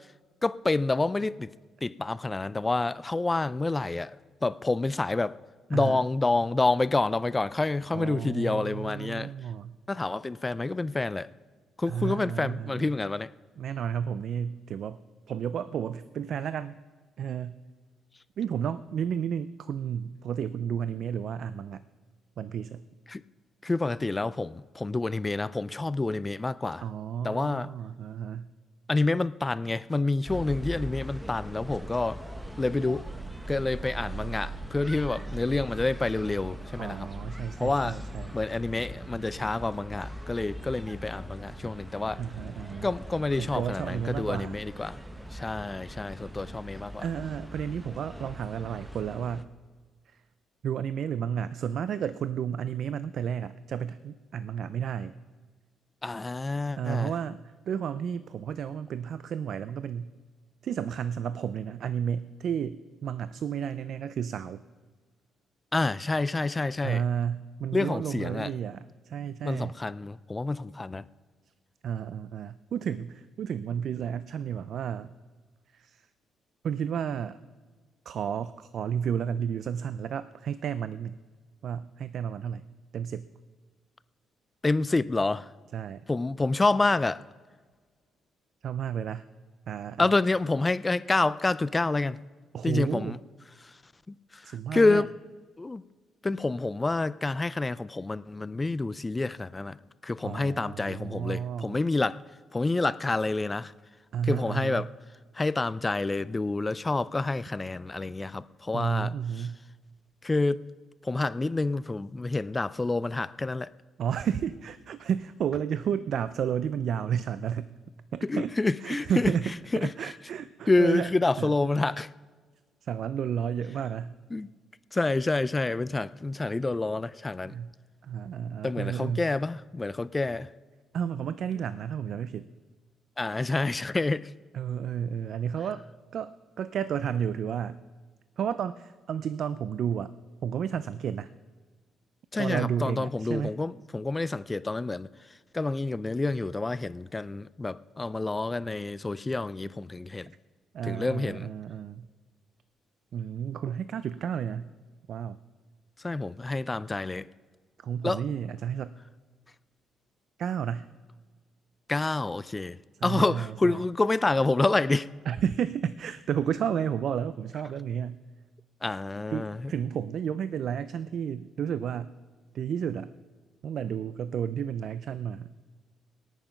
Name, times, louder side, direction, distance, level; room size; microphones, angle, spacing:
voice 1, 0.4-1.5 1.8-4.2 4.4-5.4 5.7-9.3 9.9-11.3 11.8-13.3 23.1-23.2 23.6-26.8 27.2-27.7 28.9-32.2 32.6-33.0 33.5-37.1 37.6-38.0 38.3-42.2 42.8-45.0 45.3-47.0 56.0-57.1 65.7-67.0 67.7-68.5 69.4-71.0 84.6-85.5 86.1-87.2 90.0-92.2 92.6-93.2 93.6-93.8 94.1-95.1 95.6-95.8 96.2-99.8 100.0-102.2 102.5-103.7 104.3-104.9 105.3-109.5 110.2-110.6 111.0-113.7 118.2-119.3 119.7-120.1 120.7-122.1 124.3-124.5 124.9-127.6 128.6-130.5 133.2-134.3 142.3-145.1 145.5-150.3 150.8-151.5 156.0-157.3 158.0-158.2 161.9-162.8 163.0-165.1 168.8-169.7, left 3 dB, 20° left, 0.4 m, -28 dB
voice 2, 7.9-9.8 11.9-12.9 13.6-15.0 15.3-16.8 17.2-17.6 18.4-21.8 22.4-22.9 26.8-28.5 36.8-38.3 42.2-42.9 43.4-44.6 47.0-49.5 50.1-50.2 50.6-55.1 56.8-57.4 57.7-60.1 60.6-64.6 66.8-69.8 71.8-75.1 75.7-76.1 76.6-77.4 78.1-81.2 81.6-82.6 82.9-83.3 85.7-86.0 88.6-89.2 89.7-90.1 92.5-93.2 94.4-95.0 100.2-101.8 104.1-104.9 108.7-109.6 114.0-117.7 118.1-118.5 118.8-121.1 121.4-121.5 122.8-124.1 127.5-127.7 128.0-129.2 130.9-132.5 134.5-135.8 136.1-137.8 138.4-140.1 140.4-141.3 142.4-143.5 150.7-152.1 153.1-154.7 155.1-155.4 157.8-158.9 160.4-160.9 163.0-163.8 165.3-168.2 169.3-172.1 172.5-173.1 173.6-175.5, right 8 dB, 65° right, 0.4 m, -32 dB
sound 1, 30.3-49.4, right 1 dB, 5° right, 0.9 m, -40 dB
21.0 x 9.0 x 5.9 m
cardioid pair, 90°, 0 cm